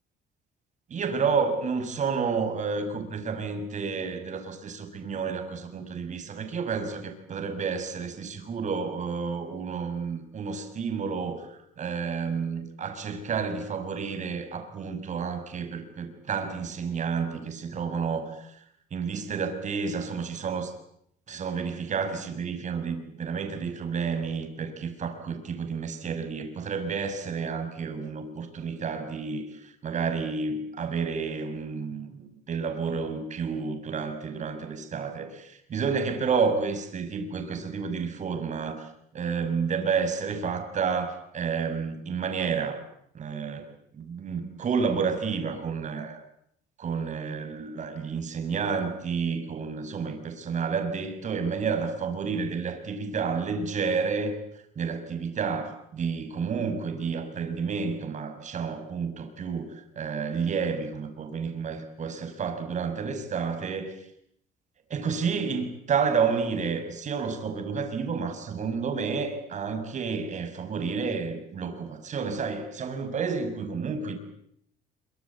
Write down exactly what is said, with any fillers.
Io però non sono eh, completamente della tua stessa opinione da questo punto di vista, perché io penso che potrebbe essere di sicuro eh, uno, uno stimolo ehm, a cercare di favorire appunto anche per, per tanti insegnanti che si trovano in liste d'attesa, insomma ci sono, si sono verificati, si verificano dei- veramente dei problemi per chi fa quel tipo di mestiere lì e potrebbe essere anche un'opportunità magari avere un- del lavoro in più durante, durante l'estate. Bisogna che però queste tip- que- questo tipo di riforma ehm, debba essere fatta ehm, in maniera eh, mh, collaborativa con, eh, con eh, la- gli insegnanti, con insomma il personale addetto, in maniera da favorire delle attività leggere, delle attività di comunque di apprendimento, ma diciamo appunto più eh, lievi come può, avvenire- come può essere fatto durante l'estate e così in tale da unire sia uno scopo educativo, ma secondo me anche eh, favorire l'occupazione. Sai, siamo in un paese in cui comunque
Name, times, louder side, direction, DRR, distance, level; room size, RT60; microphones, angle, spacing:
voice 1, 0.9-18.6 18.9-20.7 21.3-42.8 43.1-46.2 46.8-54.4 54.8-64.1 64.9-74.1, right 5 dB, 45° right, 6 dB, 6.2 m, -30 dB
26.0 x 25.0 x 8.6 m, 0.72 s
cardioid pair, 110°, 17 cm